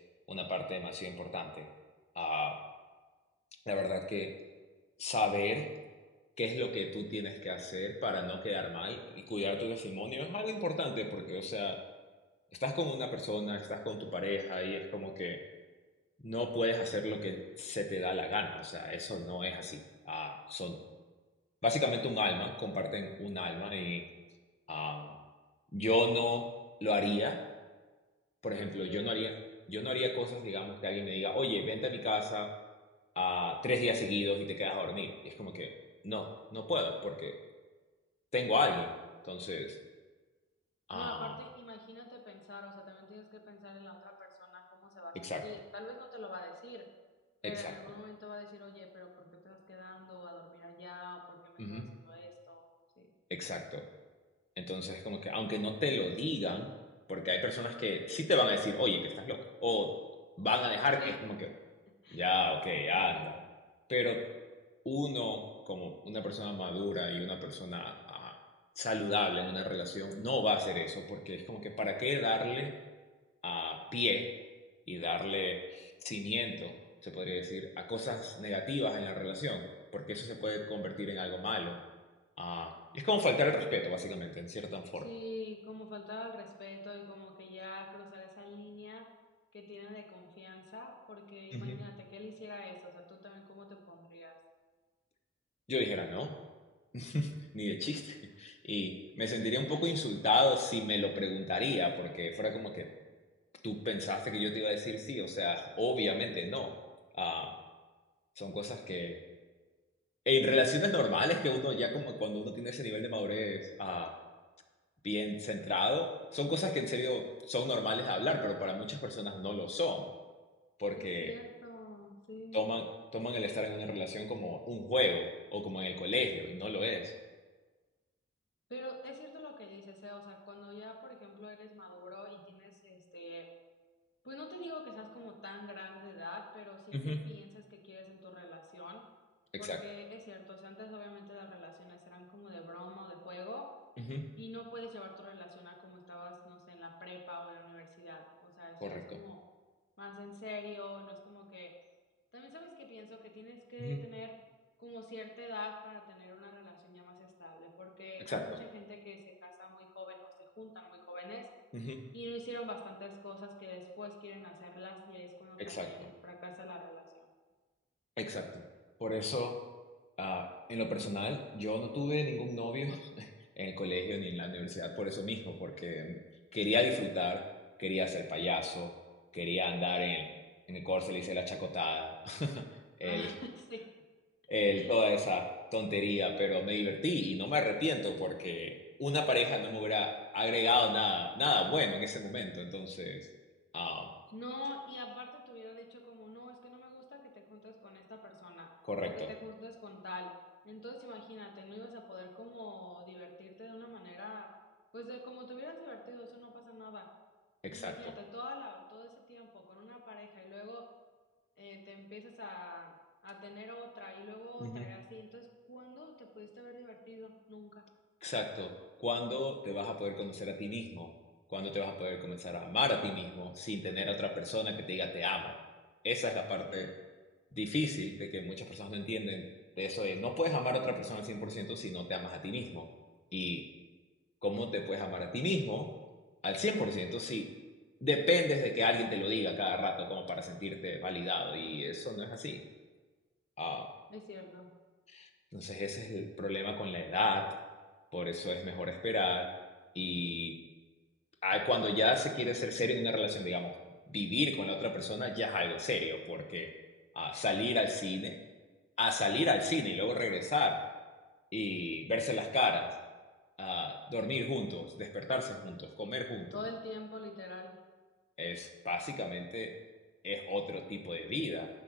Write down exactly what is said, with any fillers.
una parte demasiado importante. Ah, la verdad que saber qué es lo que tú tienes que hacer para no quedar mal y cuidar tu testimonio es algo importante porque, o sea, estás con una persona, estás con tu pareja y es como que no puedes hacer lo que se te da la gana. O sea, eso no es así. Ah, son básicamente un alma, comparten un alma y ah, yo no lo haría. Por ejemplo, yo no haría, yo no haría cosas, digamos, que alguien me diga, oye, vente a mi casa a tres días seguidos y te quedas a dormir. Y es como que no, no puedo porque tengo a alguien. Entonces, No, aparte, ah, imagínate pensar, o sea, también tienes que pensar en la otra persona, cómo se va a exacto, sentir. Tal vez no te lo va a decir, pero en algún exacto. momento va a decir, oye, pero ¿por qué te estás quedando a dormir allá? ¿O por qué me estás Ujú, haciendo esto? Sí. exacto. Entonces, como que aunque no te lo digan, porque hay personas que sí te van a decir, oye, que estás loco, o van a dejar que es Sí. como que, ya, ok, anda. Pero uno, como una persona madura y una persona ah, saludable en una relación, no va a hacer eso, porque es como que, ¿para qué darle a pie y darle cimiento, se podría decir, a cosas negativas en la relación? Porque eso se puede convertir en algo malo. Ah, es como faltar el respeto, básicamente, en cierta forma. Sí, como falta al respeto y como que ya cruzar esa línea que tienen de confianza, porque Ujú. imagínate que él hiciera eso, o sea, tú también cómo te pondrías. Yo dijera, no, ni de chiste. Y me sentiría un poco insultado si me lo preguntaría, porque fuera como que tú pensaste que yo te iba a decir sí, o sea, obviamente no. Ah, son cosas que en relaciones normales que uno ya como cuando uno tiene ese nivel de madurez ah, bien centrado, son cosas que en serio son normales de hablar, pero para muchas personas no lo son, Es porque cierto, sí. toman, toman el estar en una relación como un juego o como en el colegio, y no lo es. Pero es cierto lo que dices, ¿eh? O sea, cuando ya, por ejemplo, eres maduro y tienes, este, pues no te digo que seas como tan grande de edad, pero sí que Ujú, pienses que quieres en tu relación, exacto. porque es cierto, o sea, antes obviamente las relaciones eran como de broma o de juego Ujú, y no puedes llevar tu relación a como estabas, no sé, en la prepa o en la universidad. O sea, eso ya es correcto. como más en serio, no es como que también sabes que pienso que tienes que Ujú, tener como cierta edad para tener una relación ya más estable, porque hay exacto. mucha gente que se casa muy joven o se juntan muy jóvenes Ujú, y no hicieron bastantes cosas que después quieren hacerlas y ahí es cuando exacto. también fracasa la relación. Exacto. Por eso, ah, en lo personal, yo no tuve ningún novio en el colegio ni en la universidad por eso mismo, porque quería disfrutar, quería ser payaso, quería andar en, en el coro se le dice la chacotada, Ah, el, sí. el- toda esa tontería, pero me divertí y no me arrepiento porque una pareja no me hubiera agregado nada, nada bueno en ese momento. Entonces, ah, No, y aparte te hubiera dicho como: "No, es que no me gusta que te juntes con esta persona, o que correcto. te juntes con tal". Entonces, imagínate, no ibas a poder como divertirte de una manera, pues, de como te hubieras divertido, eso no pasa nada. Exacto. Imagínate toda la todo ese tiempo con una pareja y luego, eh, te empiezas a a tener otra, y luego Ujú. otra, y así. Entonces, ¿cuándo te pudiste haber divertido? Nunca. Exacto. ¿Cuándo te vas a poder conocer a ti mismo? ¿Cuándo te vas a poder comenzar a amar a ti mismo sin tener a otra persona que te diga te amo? Esa es la parte difícil de que muchas personas no entienden de eso de no puedes amar a otra persona al cien por ciento si no te amas a ti mismo. ¿Y cómo te puedes amar a ti mismo al cien por ciento si dependes de que alguien te lo diga cada rato como para sentirte validado? Y eso no es así. Ah, Es cierto. entonces ese es el problema con la edad, por eso es mejor esperar y ah, cuando ya se quiere ser serio en una relación, digamos, vivir con la otra persona ya es algo serio, porque a salir al cine, a salir al cine y luego regresar y verse las caras, a dormir juntos, despertarse juntos, comer Todo el juntos, tiempo, literal. es básicamente es otro tipo de vida.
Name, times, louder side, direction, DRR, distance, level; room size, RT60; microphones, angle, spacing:
voice 1, 0.3-1.7 2.2-2.6 3.7-4.3 5.0-5.7 6.4-11.8 12.6-15.4 16.2-20.8 21.6-24.0 24.7-25.1 25.7-26.5 26.8-27.4 28.4-29.3 29.7-32.5 33.2-35.7 36.0-37.4 38.3-38.9 39.2-39.8 40.9-41.3 45.2-45.4 47.6-47.7 51.6-51.9 53.3-53.8 54.6-56.7 57.1-59.9 60.4-61.3 62.1-63.3 63.9-64.2 64.8-68.4 68.8-72.7 73.4-74.3 74.9-76.7 77.0-79.6 79.9-81.8 82.4-85.0 91.5-91.8 95.7-96.3 96.9-102.9 103.6-106.7 107.2-107.5 108.4-109.2 110.3-114.1 115.0-120.1 120.8-121.3 122.5-122.9 123.1-127.1 136.9-137.2 139.6-139.8 144.1-144.2 148.8-149.0 153.8-154.0 158.3-158.6 161.7-162.0 165.6-165.9 168.2-168.6 169.0-169.5 170.2-173.3 173.6-176.2 176.5-177.4 177.8-178.9 179.3-180.3 180.7-182.6 183.0-183.3 184.5-193.2 193.7-194.1 198.8-199.3 207.6-207.9 214.6-214.9 218.2-218.7 219.0-221.1 221.5-225.5 226.0-226.9 227.5-229.4 229.8-232.9 233.3-233.6 234.4-235.9 236.4-237.5 238.0-242.6 243.6-243.9 245.1-247.5 248.1-249.5 249.9-250.5 251.4-253.7 254.1-256.7 257.2-258.4 259.0-260.8 261.5-262.9 263.6-266.5 268.4-269.7 270.2-271.7, left 2 dB, 35° left, 6 dB, 0.9 m, -33 dB
voice 2, 28.5-29.2 40.9-46.8 47.4-52.7 53.0-53.1 61.0-61.1 62.0-62.3 62.9-63.3 85.0-89.0 89.5-94.3 99.7-100.0 120.9-122.6 128.7-133.5 134.2-139.0 139.6-143.7 144.4-149.4 150.0-151.7 152.3-154.3 154.8-160.3 160.6-161.4 162.1-167.3 183.0-183.8 184.7-185.0 194.3-198.7 199.0-200.3 200.6-204.5 204.9-207.1 207.7-210.8 211.6-213.0 213.2-217.8 226.4-226.9 244.1-244.7 266.5-267.7, left 2 dB, 60° left, 3 dB, 1.3 m, -46 dB
10.5 x 5.5 x 6.2 m, 1.3 s
head